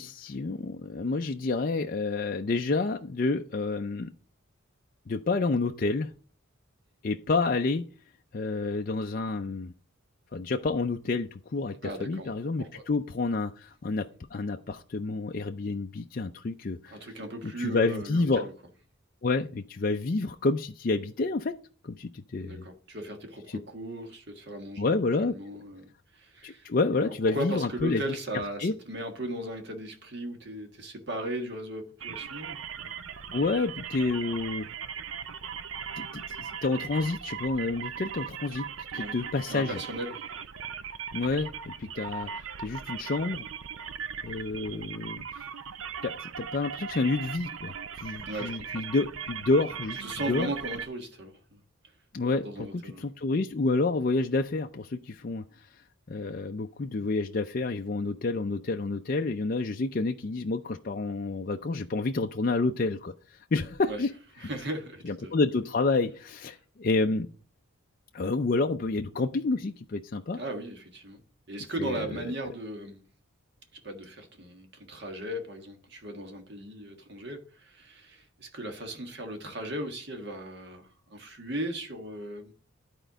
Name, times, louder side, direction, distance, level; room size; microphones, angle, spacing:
voice 1, 0.0-4.1 5.1-6.1 7.0-7.8 8.3-9.7 10.3-17.1 17.4-18.5 19.2-21.6 21.8-22.7 23.5-23.6 24.8-25.3 26.4-28.0 28.6-28.7 33.3-34.7 36.0-38.7 38.9-39.8 41.1-43.5 44.2-45.3 46.0-50.5 52.1-55.5 56.1-64.1 65.0-67.3 68.1-70.4 71.8-72.0, left 3 dB, 40° left, 0.4 m, -29 dB
voice 2, 11.8-12.3 12.6-12.8 16.9-18.5 22.4-26.7 27.0-32.9 38.9-39.2 39.5-40.2 48.3-48.8 50.0-51.6 52.3-53.0 63.9-64.0 64.4-65.3 70.4-71.2 71.5-73.0 73.7-82.5, right 1 dB, 55° right, 1.6 m, -37 dB
sound 1, 32.0-50.9, right 7 dB, 75° right, 0.6 m, -39 dB
11.5 x 4.5 x 5.0 m
head